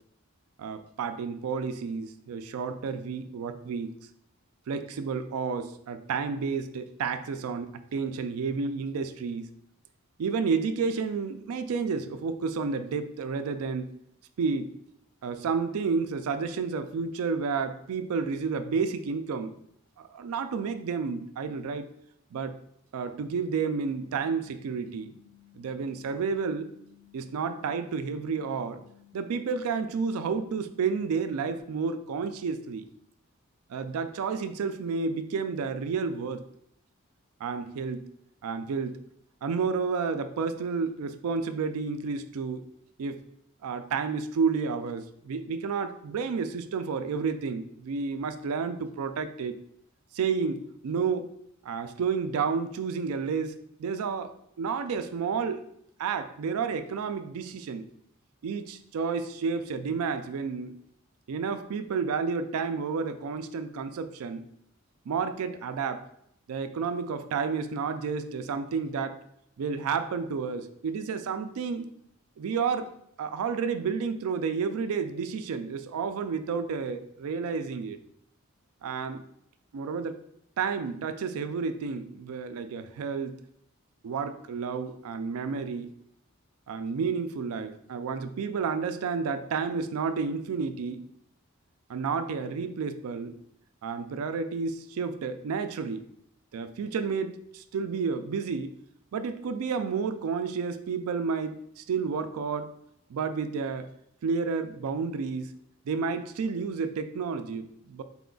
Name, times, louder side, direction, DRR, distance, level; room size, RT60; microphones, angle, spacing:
voice 1, 0.6-3.9 4.7-9.5 10.2-13.9 14.4-14.7 15.2-19.6 20.0-21.9 22.3-22.5 22.9-25.1 25.5-26.7 27.1-28.8 29.1-32.9 33.7-36.4 37.4-38.0 38.4-39.0 39.4-42.6 43.0-43.2 43.6-49.6 50.1-51.3 51.6-55.6 56.0-57.8 58.4-60.7 61.3-64.4 65.1-66.1 66.5-69.2 69.6-71.9 72.4-72.9 73.2-78.0 78.8-79.2 79.7-80.1 80.6-83.4 84.0-85.9 86.7-91.1 91.9-93.4 93.8-96.1 96.5-98.7 99.1-102.7 103.1-103.9 104.2-105.5 105.9-108.0, right 5 dB, 80° right, 10 dB, 0.3 m, -31 dB
sound 1, 23.3-31.6, left 16 dB, 25° left, 0.4 m, -58 dB
4.1 x 2.3 x 3.7 m, 0.75 s
head